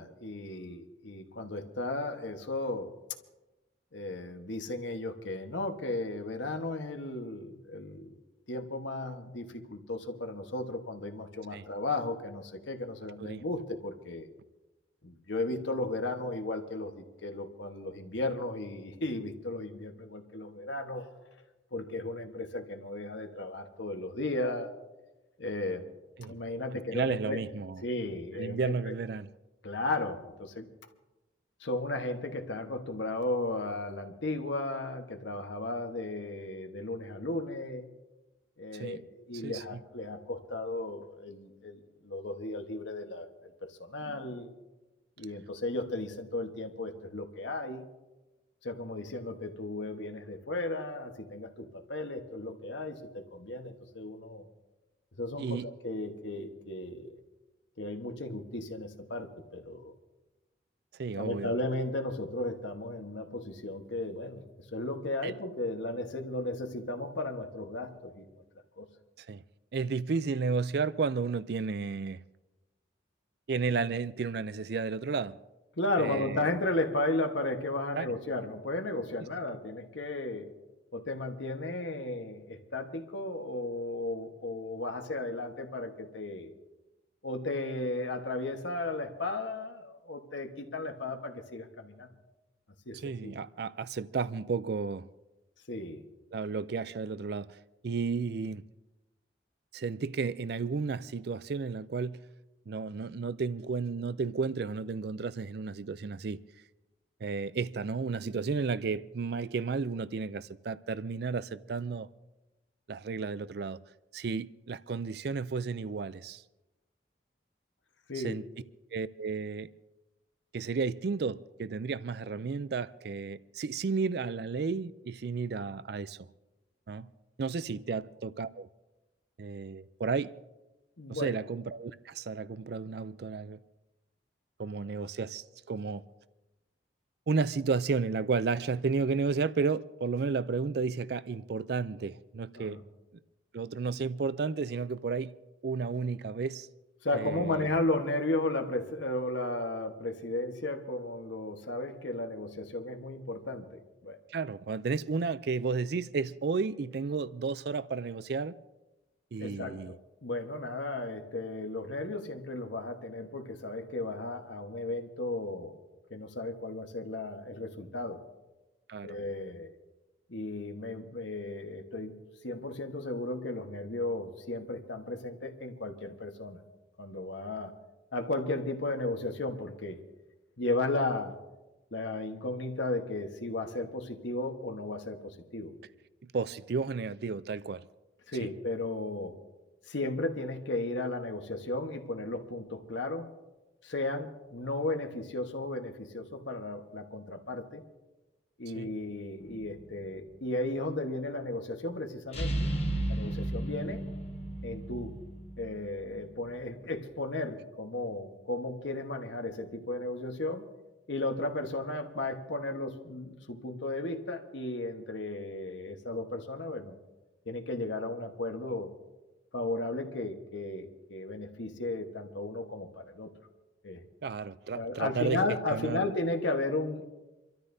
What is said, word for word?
Y, y cuando está eso, eh, dicen ellos que no, que verano es el, el tiempo más dificultoso para nosotros cuando hay mucho más Sí, trabajo, que no sé qué, que no se les horrible. guste, porque yo he visto los veranos igual que los, di- que los, con los inviernos y, y he visto los inviernos igual que los veranos, porque es una empresa que no deja de trabajar todos los días. Eh, Sí, Imagínate al que final es lo mismo sí, el es- invierno que el verano. claro, entonces son una gente que está acostumbrado a la antigua, que trabajaba de, de lunes a lunes, Sí, eh, y sí, les ha, sí. les ha costado el- el- los dos días libres de la- del personal, y entonces ellos te dicen todo el tiempo, esto es lo que hay, o sea, como diciéndote, tú vienes de fuera, si tengas tus papeles, esto es lo que hay, si te conviene, entonces uno, esas son cosas Y que, que, que, que hay mucha injusticia en esa parte, pero sí, obvio. lamentablemente nosotros estamos en una posición que, bueno, eso es lo que hay Eh, porque la nece- lo necesitamos para nuestros gastos y nuestras cosas. sí. Es difícil negociar cuando uno tiene tiene la ne tiene una necesidad del otro lado. Claro, cuando estás Eh, entre la espada y la pared, ¿qué vas a claro, negociar? No puedes negociar sí, sí. nada, tienes que, o te mantienes estático o, o vas hacia adelante para que te, o te atraviesa la espada o te quitan la espada para que sigas caminando. Así es Sí, a sencillo. a aceptás un poco Sí. la lo que haya del otro lado. Y ¿sentís que en alguna situación en la cual no no no te encuen no te encuentres o no te encontrás en una situación así, eh, esta, ¿no? Una situación en la que mal que mal uno tiene que aceptar, terminar aceptando las reglas del otro lado. Si las condiciones fuesen iguales, ¿sentís Sí, que eh, que sería distinto? ¿Que tendrías más herramientas? Que si sin ir a la ley y sin ir a a eso, ¿no? No sé si te ha tocado, eh, por ahí, no sé, la bueno, compra de una casa, la compra de un auto, la como negocias como una situación en la cual hayas tenido que negociar, pero por lo menos la pregunta dice acá importante, no es ajá. que lo otro no sea importante, sino que por ahí una única vez, O sea, ¿cómo eh, manejas los nervios o la, pres- eh, o la presidencia cuando sabes que la negociación es muy importante? Bueno, claro, cuando tenés una que vos decís: "Es hoy y tengo dos horas para negociar", exacto. y Bueno, nada, este, los nervios siempre los vas a tener porque sabes que vas a, a un evento que no sabes cuál va a ser la- el resultado. claro, Eh, y me, eh, estoy cien por ciento seguro que los nervios siempre están presentes en cualquier persona cuando va a, a cualquier tipo de negociación, porque llevas la, la incógnita de que si va a ser positivo o no va a ser positivo. positivos o negativos, tal cual. Sí, Sí, pero siempre tienes que ir a la negociación y poner los puntos claros, sean no beneficiosos o beneficiosos para la la contraparte, sí, y, y, este, y ahí es donde viene la negociación precisamente. La negociación viene en tu eh, poner- exponer cómo, cómo quieres manejar ese tipo de negociación y la otra persona va a exponer los- su punto de vista y entre esas dos personas, bueno, tiene que llegar a un acuerdo favorable que, que, que beneficie tanto a uno como para el otro. Eh, claro, tra al tratar de final, al gestionar. final tiene que haber un,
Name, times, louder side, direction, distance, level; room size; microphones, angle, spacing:
voice 1, 0.0-2.9 3.9-8.1 8.5-14.3 15.0-21.1 21.7-24.7 25.4-25.8 26.2-27.4 27.8-28.9 29.6-30.7 31.6-37.9 38.6-43.3 43.6-44.5 45.2-47.8 48.6-54.5 55.2-57.1 57.8-59.9 61.1-64.4 64.7-68.3 68.8-68.9 75.8-80.5 80.9-86.5 87.2-92.1 92.9-93.3 95.7-96.0 118.1-118.4 131.0-131.4 142.6-142.8 147.0-153.7 154.0-154.2 159.4-159.8 160.2-165.7 166.1-168.2 169.0-169.7 170.3-176.6 177.0-177.7 178.1-180.0 180.6-181.4 181.9-185.7 188.3-189.4 189.9-193.3 193.8-197.8 198.6-202.5 203.1-204.0 204.6-205.1 205.6-210.6 211.1-217.0 217.5-218.9 219.5-223.3 223.8-224.0 224.7-227.1, left 2 dB, 75° left, 1.2 m, -35 dB
voice 2, 26.7-27.8 28.4-29.3 38.7-39.0 39.4-39.8 55.4-55.7 61.0-61.5 65.2-65.3 69.2-69.4 69.7-72.2 73.5-75.4 76.0-76.5 78.0-78.1 92.9-95.1 96.3-97.6 97.8-98.6 99.7-102.2 102.7-106.4 107.2-112.1 112.9-113.8 114.1-116.4 118.1-118.4 118.9-119.7 120.5-126.3 126.9-127.1 127.4-128.7 129.4-130.3 131.1-133.6 134.6-136.0 137.3-142.8 143.5-145.3 145.6-146.7 147.1-147.7 154.3-158.6 159.3-159.9 168.9-169.2 186.2-187.9 188.4-188.5 198.8-198.9 224.2-225.4 225.7-226.1, right 4 dB, 55° right, 0.4 m, -33 dB
sound 1, 199.4-200.0 202.3-206.1, right 1 dB, 35° left, 1.3 m, -34 dB
28.5 x 13.0 x 2.7 m
head